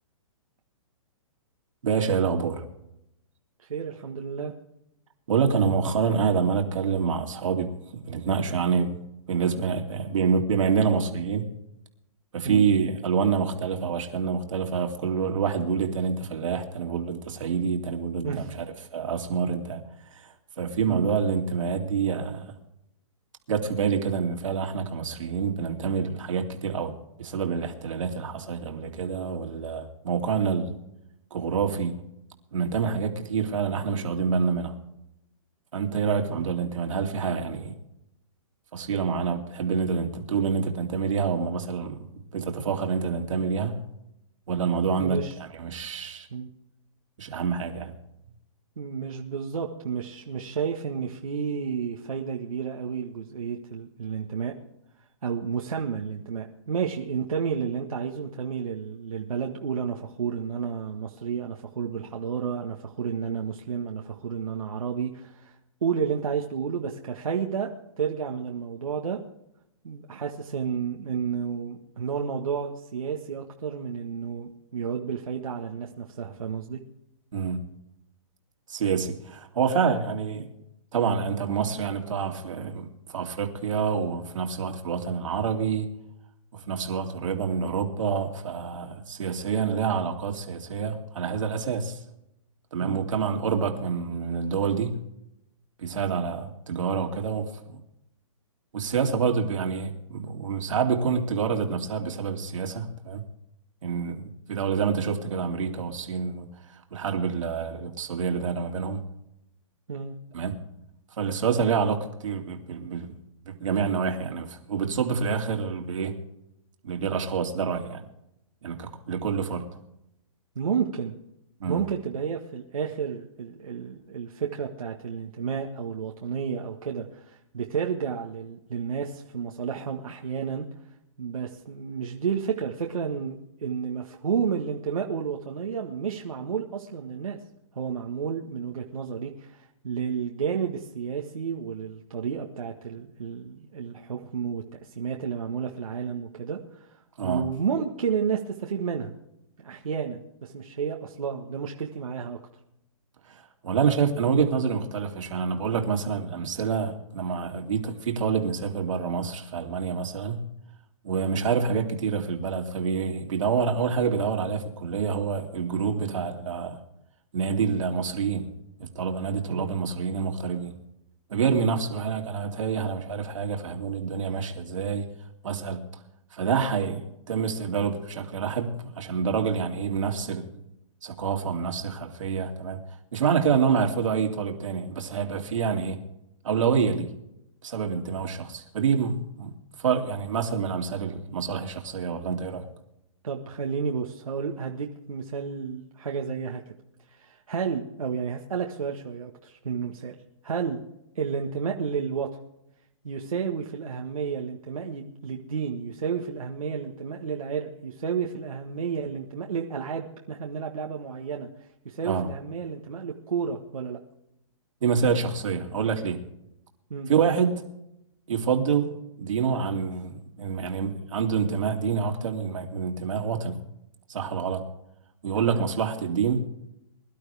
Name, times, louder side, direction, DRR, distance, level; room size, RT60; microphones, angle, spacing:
voice 1, 1.8-2.6 5.3-9.0 9.3-11.5 12.3-18.5 18.9-19.8 20.6-22.4 23.5-26.9 27.2-30.7 31.3-32.0 32.5-34.7 35.7-37.7 38.7-43.8 44.5-46.3 47.2-47.9 77.3-77.6 78.7-80.5 80.9-85.9 86.5-92.0 92.7-95.0 95.8-97.8 98.7-103.2 103.8-106.5 106.9-109.0 110.3-110.6 111.2-113.1 113.5-116.1 116.8-118.0 118.6-119.7 121.6-121.8 147.2-147.4 153.3-160.5 161.0-166.8 167.3-168.5 168.9-170.7 171.3-175.1 175.4-175.8 176.3-177.0 177.3-180.4 181.0-182.8 183.1-186.0 186.4-187.1 187.6-189.5 189.8-192.7 212.0-212.3 214.8-216.2 217.1-217.6 218.3-218.9 219.2-223.6 224.1-224.6 225.2-226.4, right 6 dB, 65° right, 4 dB, 2.6 m, -27 dB
voice 2, 3.6-4.5 12.4-12.7 18.2-18.5 20.9-21.1 36.3-36.5 45.0-45.3 46.3-46.5 48.8-54.5 55.2-65.6 65.8-67.7 68.0-69.2 69.8-76.8 92.8-93.0 109.9-110.1 120.5-121.2 121.7-130.7 131.2-137.4 137.7-146.9 147.2-149.2 149.6-152.4 169.5-169.7 193.2-196.8 197.1-200.1 200.4-200.8 201.1-202.3 203.0-211.5 211.8-214.0 216.9-217.1 225.4-225.7, right 7 dB, 85° right, 1 dB, 1.6 m, -31 dB
22.5 x 12.0 x 3.5 m, 0.82 s
hypercardioid pair, 150°, 17 cm